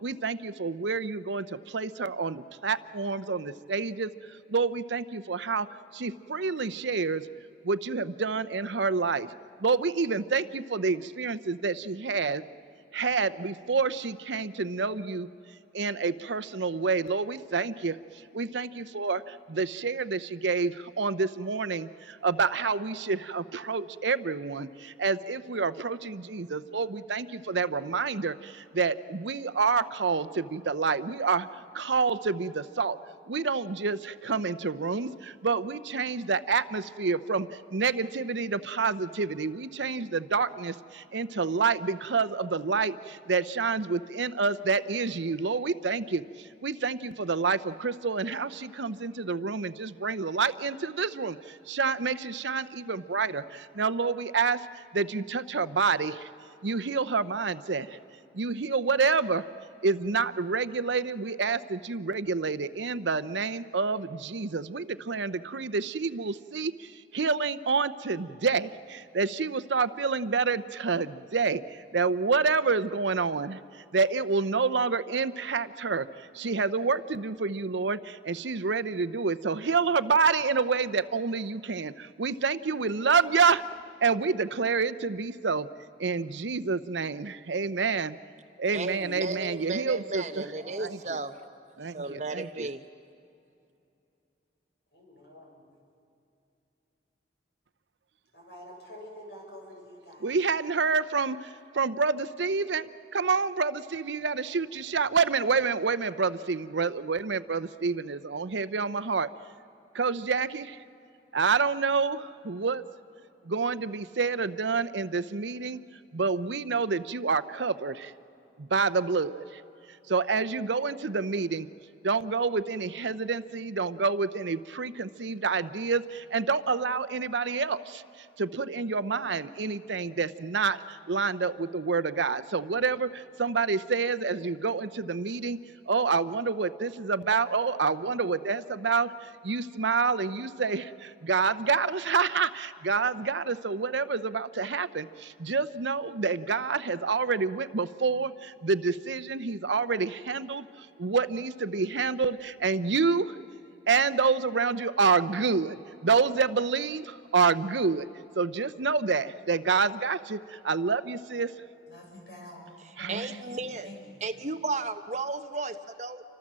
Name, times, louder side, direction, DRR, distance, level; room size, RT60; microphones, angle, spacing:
voice 1, 0.0-4.1 4.5-5.7 5.9-7.3 7.6-9.3 9.6-12.4 12.9-15.3 15.7-18.0 18.3-31.5 31.7-33.0 33.3-54.7 54.9-56.3 56.6-58.0 58.3-59.4 59.8-83.6 84.0-85.7 86.0-88.2 88.6-90.2 90.8-91.0 91.8-92.7 100.2-109.3 109.9-110.8 111.3-112.8 113.4-115.8 116.1-118.1 118.6-119.6 120.1-121.7 122.0-135.6 135.9-153.4 153.9-155.8 156.0-158.1 158.4-161.5 163.0-163.2, right 4 dB, 85° right, 15 dB, 0.7 m, -28 dB
voice 2, 88.7-91.3 91.9-92.8 163.1-163.9 164.2-166.2, right 3 dB, 40° right, 9 dB, 1.0 m, -34 dB
voice 3, 90.2-91.1 92.0-92.4 94.9-95.6 98.3-100.4 161.9-162.7 163.0-164.4, left 1 dB, 70° left, 0 dB, 7.0 m, -47 dB
29.0 x 25.0 x 7.5 m, 2.7 s
head